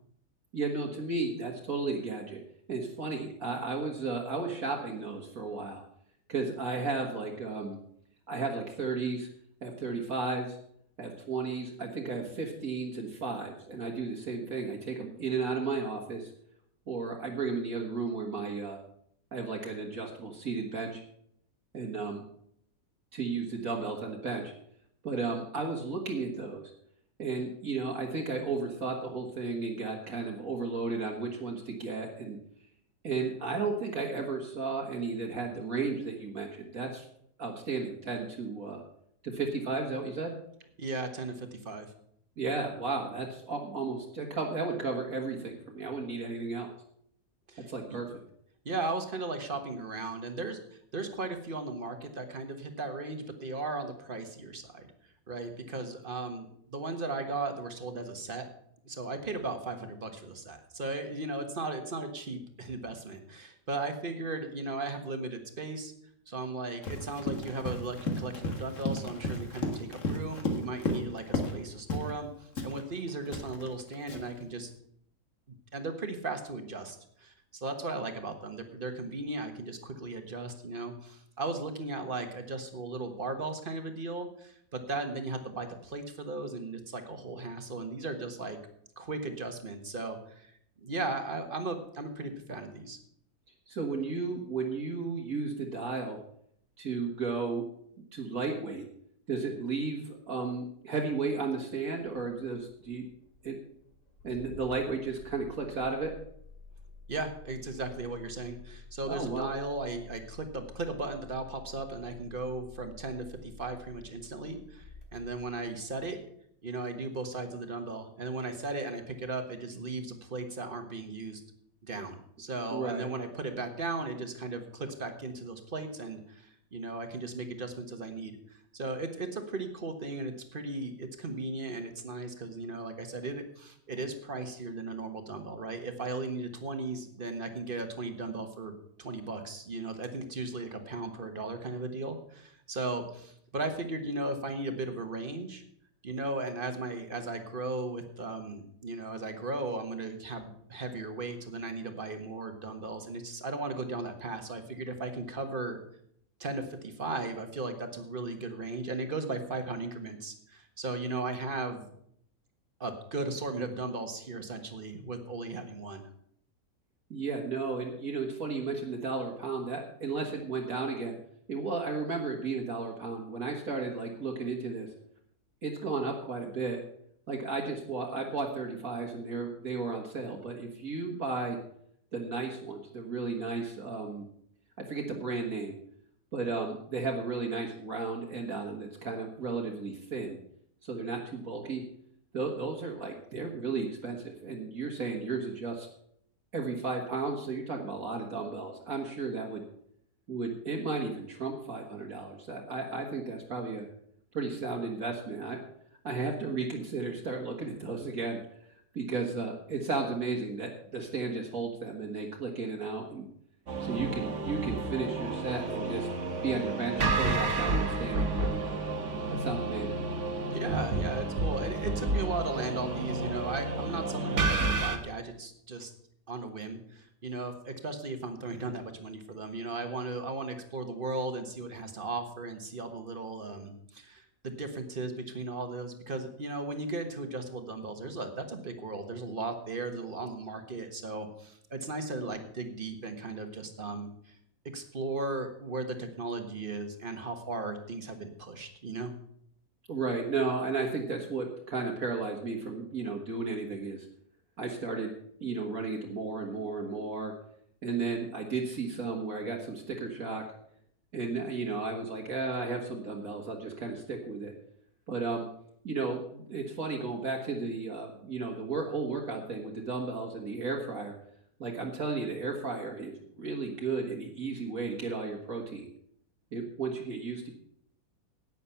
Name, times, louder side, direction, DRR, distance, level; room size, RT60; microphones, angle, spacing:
voice 1, 0.5-2.4 2.7-5.8 6.3-7.8 8.3-9.3 9.6-10.6 11.0-16.3 16.9-18.8 19.3-21.0 21.7-22.2 23.1-24.5 25.0-26.7 27.2-32.4 33.0-37.1 37.4-38.8 39.2-40.3 42.4-46.7 47.7-48.1 93.7-96.2 96.8-97.7 98.1-98.9 99.3-103.1 103.4-103.6 104.2-106.1 109.1-109.5 122.7-123.1 167.1-171.2 171.5-174.9 175.6-176.8 177.3-181.6 182.1-184.3 184.8-185.7 186.3-190.4 190.8-191.8 192.3-195.9 196.5-199.6 200.3-203.9 204.3-205.6 206.0-208.4 208.9-213.3 213.8-216.1 216.4-218.8 219.3-220.0 249.9-254.1 254.6-255.1 255.4-257.3 257.8-260.5 261.1-264.5 265.1-265.5 265.8-271.2 271.6-275.9 276.5-277.5, right 4 dB, 70° right, 0 dB, 2.1 m, -34 dB
voice 2, 40.8-41.9 47.5-48.0 48.6-50.6 50.9-54.9 55.3-58.5 58.8-65.9 66.3-74.7 75.5-88.6 89.0-90.5 90.8-93.0 107.1-116.2 116.6-121.4 121.8-138.7 139.0-145.6 146.0-155.8 156.4-161.9 162.8-166.0 220.5-225.9 226.3-244.3 244.6-249.1, right 3 dB, 35° right, 7 dB, 1.5 m, -36 dB
Run, 66.8-71.6 71.9-72.2 72.6-74.4, left 1 dB, 55° left, 2.1 m, -34 dB
Engine starting, 102.0-116.1, left 3 dB, 85° left, 2.8 m, -51 dB
sound 1, 213.7-225.0, right 3 dB, 55° right, 1.5 m, -31 dB
11.0 x 9.3 x 5.7 m, 0.68 s
omnidirectional pair, 1.6 m